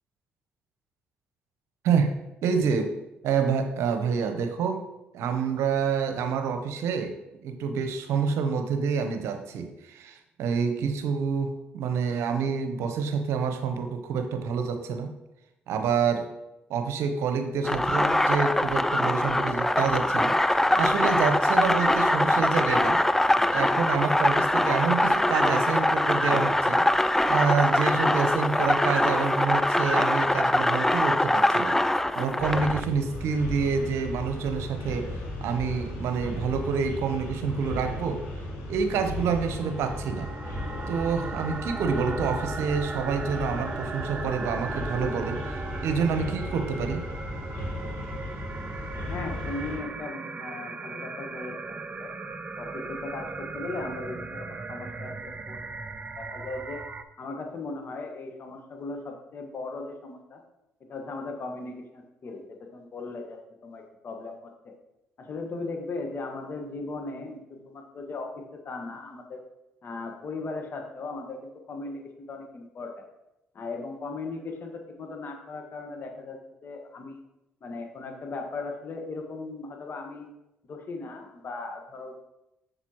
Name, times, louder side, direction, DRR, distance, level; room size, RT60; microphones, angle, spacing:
voice 1, 2.4-3.0 3.2-4.8 5.1-7.1 7.4-15.1 15.7-16.3 16.7-23.0 23.5-26.9 27.3-31.8 32.1-35.1 35.4-38.2 38.7-40.3 40.9-47.1, right 6 dB, 70° right, 7 dB, 0.8 m, -27 dB
sound 1, 17.6-32.8, left 1 dB, 5° left, 0.4 m, -23 dB
sound 2, 32.4-49.8, left 1 dB, 85° left, 2.2 m, -36 dB
sound 3, 39.2-57.0, right 4 dB, 30° right, 0.6 m, -38 dB
voice 2, 49.0-52.1 52.6-55.6 56.1-56.8 57.2-60.4 60.9-62.4 62.7-64.7 65.2-69.4 69.8-72.0 72.3-72.9 73.5-77.2 77.6-80.3 80.7-82.3, left 3 dB, 50° left, 2 dB, 1.7 m, -37 dB
8.1 x 6.7 x 3.0 m, 0.89 s
hypercardioid pair, 50°, 5 cm